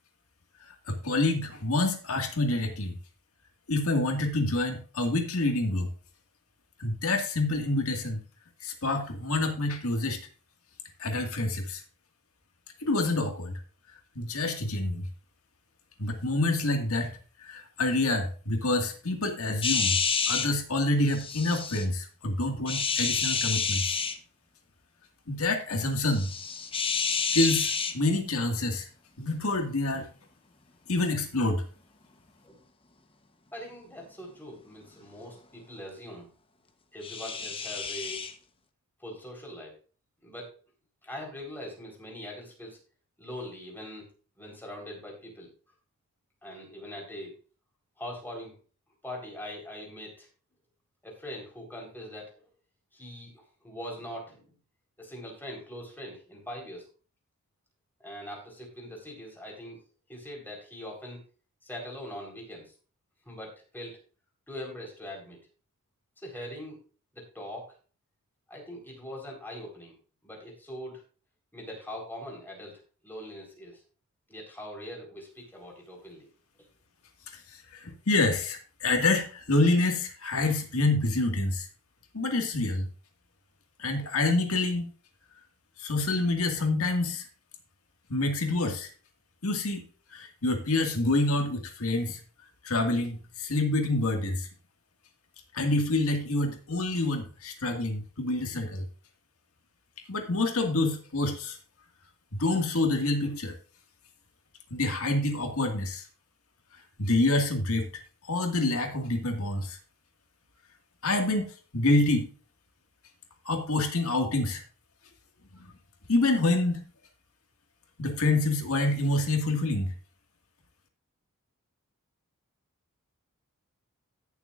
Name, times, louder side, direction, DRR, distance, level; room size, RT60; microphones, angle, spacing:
voice 1, 0.9-3.0 3.7-5.9 6.8-8.2 8.6-10.2 11.0-11.8 12.8-13.5 14.2-15.1 16.0-20.0 20.3-24.0 25.3-26.3 27.3-28.9 29.2-30.1 30.9-31.6 77.7-81.7 82.1-82.9 83.8-84.9 85.8-87.2 88.1-88.9 89.4-89.8 90.1-92.2 92.6-94.5 95.5-98.8 100.1-101.6 102.4-103.5 104.7-106.0 107.0-107.9 108.3-109.8 111.0-112.3 113.5-114.6 115.5-115.7 116.1-116.8 118.0-119.9, left 2 dB, 70° left, 4 dB, 2.1 m, -27 dB
sound 1, 19.6-20.5 21.1-21.9 22.7-24.2 26.0-27.9 37.0-38.3, left 5 dB, 25° left, 1.1 m, -29 dB
voice 2, 33.5-36.3 36.9-38.2 39.0-39.8 40.2-40.5 41.0-42.8 43.2-44.1 44.4-45.5 46.4-47.4 48.0-48.5 49.0-50.3 51.0-52.4 52.9-54.5 55.0-56.9 58.0-59.8 60.1-61.2 61.6-62.7 63.2-64.0 64.5-65.4 66.2-66.8 67.1-67.7 68.5-70.0 70.2-71.0 71.5-73.8 74.3-76.3, left 1 dB, 10° left, -1 dB, 4.3 m, -42 dB
17.0 x 7.2 x 2.6 m, 0.37 s
head